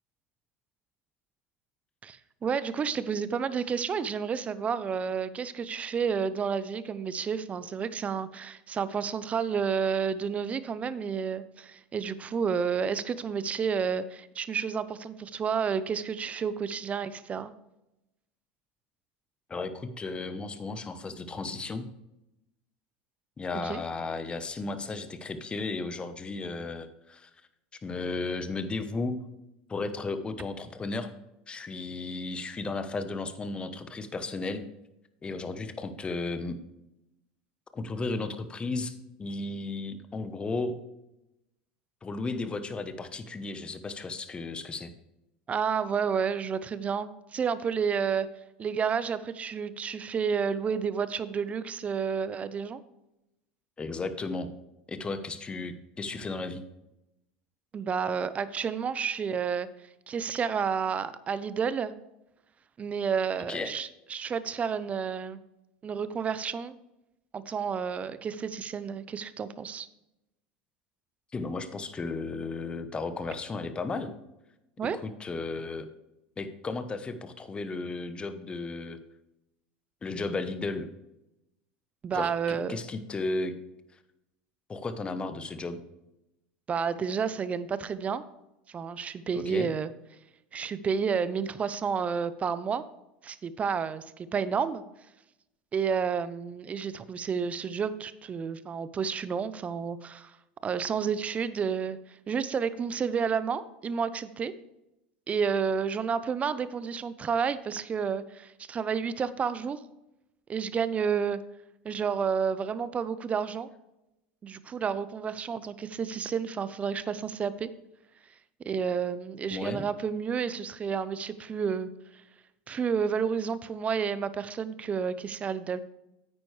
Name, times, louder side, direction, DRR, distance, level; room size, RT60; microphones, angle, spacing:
voice 1, 2.0-17.5 23.6-23.8 45.5-48.3 48.6-52.8 57.7-59.7 60.1-61.9 62.8-65.4 65.8-66.7 67.3-69.9 74.8-75.0 82.0-82.8 86.7-88.2 88.7-89.9 90.5-92.8 93.2-94.8 95.7-100.4 100.6-104.5 105.3-109.8 110.5-111.4 111.8-113.7 114.4-117.7 118.6-122.2 122.7-125.8, right 6 dB, 25° right, 15 dB, 0.7 m, -30 dB
voice 2, 19.5-21.9 23.4-27.3 27.8-29.2 29.7-31.1 31.5-34.6 35.2-36.6 37.7-40.8 42.0-44.9 53.8-54.5 54.9-56.6 63.5-63.7 71.3-74.1 75.0-75.9 76.4-79.0 80.0-80.9 82.1-83.5 84.7-85.8 89.3-89.7 119.5-119.9, left 3 dB, 20° left, 10 dB, 1.0 m, -34 dB
9.8 x 8.9 x 3.3 m, 0.90 s
hypercardioid pair, 100°, 5 cm